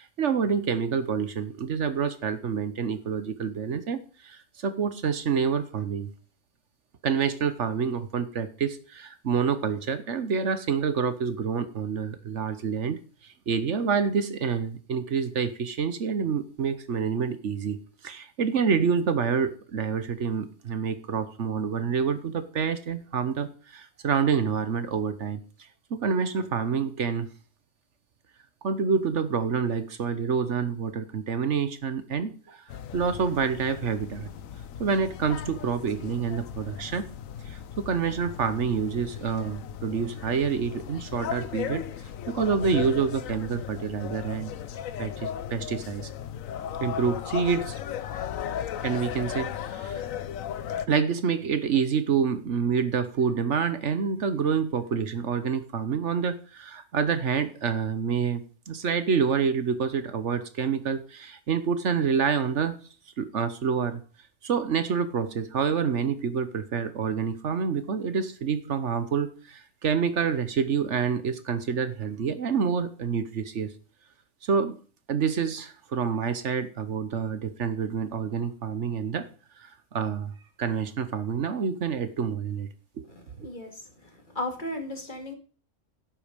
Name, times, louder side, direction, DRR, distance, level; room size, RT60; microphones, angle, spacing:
voice 1, 0.0-6.1 7.0-13.0 13.5-17.8 18.0-25.4 25.9-27.3 28.6-32.6 32.9-34.3 34.8-37.1 37.5-41.8 42.3-44.5 45.0-46.1 46.8-47.8 48.8-50.0 50.9-62.8 63.2-64.0 64.4-73.7 74.4-74.8 75.1-79.3 79.9-80.3 80.6-82.7 83.0-83.1 83.4-83.5, right 6 dB, 65° right, 12 dB, 1.3 m, -27 dB
sound 1, 32.7-50.9, left 9 dB, 80° left, 1.1 m, -36 dB
voice 2, 83.2-83.7 84.4-85.3, left 1 dB, 40° left, 4 dB, 2.2 m, -34 dB
11.0 x 8.5 x 5.1 m, 0.37 s
omnidirectional pair, 1.4 m